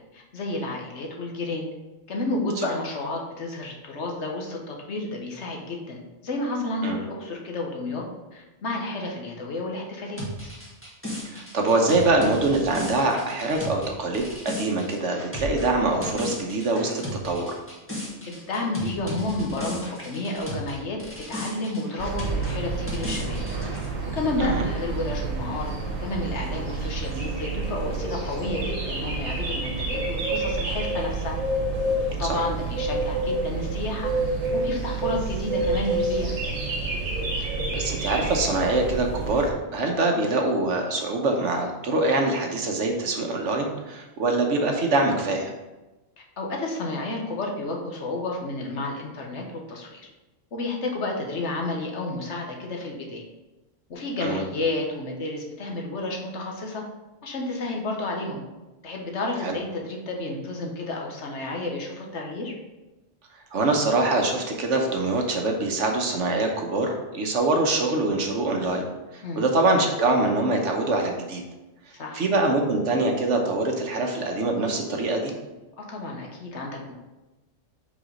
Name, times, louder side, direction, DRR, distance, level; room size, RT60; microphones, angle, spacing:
voice 1, 0.1-1.6 2.1-8.0 8.3-10.5 18.3-21.0 21.3-23.4 24.1-25.7 26.0-31.4 32.2-36.3 46.4-50.1 50.5-53.2 53.9-56.8 57.2-58.4 58.8-62.5 69.2-69.4 72.0-72.2 75.8-76.9, left 2 dB, 65° left, 0 dB, 1.3 m, -31 dB
sound 1, 10.2-20.7 21.0-23.9, equal, 10° left, 1.7 m, -35 dB
voice 2, 11.2-17.6 24.4-24.6 32.3-32.4 37.4-45.5 54.2-54.4 59.4-59.5 63.5-68.8 69.1-71.4 72.1-75.3, right 2 dB, 65° right, 2 dB, 1.2 m, -24 dB
sound 2, 22.0-39.5, right 2 dB, 85° right, 1.7 m, -28 dB
5.0 x 4.9 x 5.1 m, 1.1 s
omnidirectional pair, 1.3 m